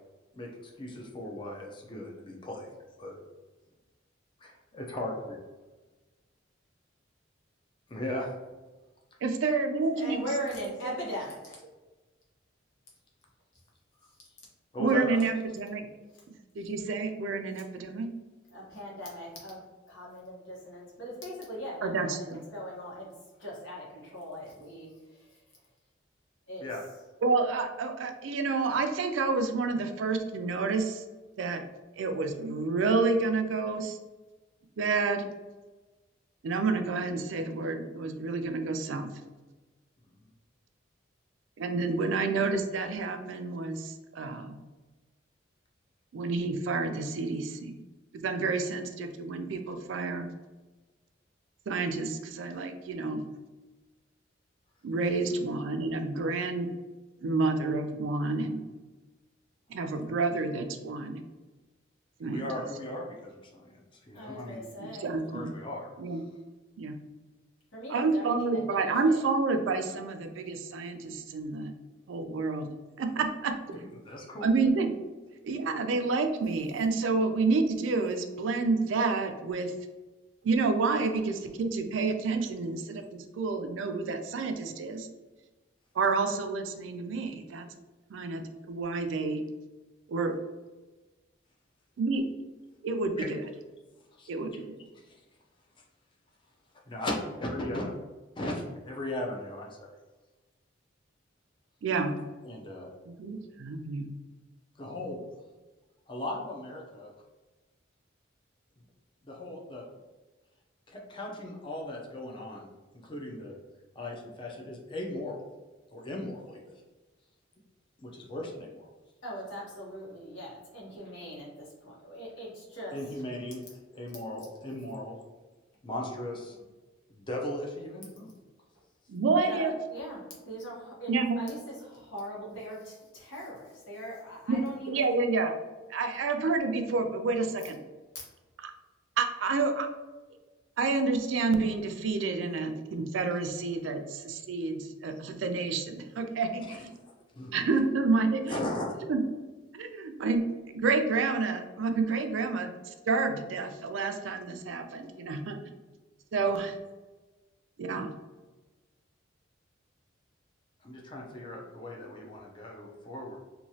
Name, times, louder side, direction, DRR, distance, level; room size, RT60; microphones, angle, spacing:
voice 1, 0.3-2.7 3.0-3.2 4.4-5.1 7.9-8.3 14.7-15.2 26.6-26.8 55.2-55.3 59.9-60.0 62.2-64.7 65.3-65.9 74.0-74.5 93.2-93.3 94.2-94.3 94.9-95.2 96.9-97.9 98.4-99.9 102.5-102.9 104.8-105.2 106.1-107.1 109.2-109.8 110.9-112.7 112.9-113.5 114.0-115.4 115.9-116.8 118.0-118.9 122.9-125.2 125.8-126.5 127.1-128.3 146.7-146.9 147.3-147.5 148.5-148.9 156.4-156.5 160.8-163.4, left 1 dB, 25° left, 0 dB, 0.4 m, -37 dB
voice 2, 9.2-10.2 10.6-10.9 14.8-15.9 16.3-18.1 21.8-22.4 27.2-31.0 31.4-31.6 32.0-34.0 34.8-35.3 36.4-39.1 41.6-44.6 46.1-47.7 48.1-50.3 51.7-53.2 54.8-56.7 57.2-58.6 59.7-61.2 62.2-62.5 64.8-65.5 66.0-66.2 66.8-67.0 67.9-71.7 72.1-72.7 73.0-73.8 74.4-74.9 75.4-79.7 80.4-85.1 86.0-87.6 88.1-89.4 90.1-90.4 92.0-92.2 92.8-93.4 94.3-94.8 101.8-102.2 103.1-104.1 129.1-129.7 131.1-131.4 134.5-134.6 134.9-135.5 135.9-137.8 138.6-138.7 139.2-139.9 140.8-146.6 147.5-148.5 149.1-149.2 149.7-155.6 156.3-156.7 157.8-158.1, right 4 dB, 80° right, 6 dB, 0.4 m, -29 dB
voice 3, 10.0-11.3 18.5-22.2 22.5-23.1 23.4-24.9 26.5-26.6 64.1-65.1 67.7-69.2 119.2-121.5 121.8-123.0 129.4-135.2, equal, 85° left, -4 dB, 1.0 m, -40 dB
3.0 x 2.3 x 2.7 m, 1.2 s
head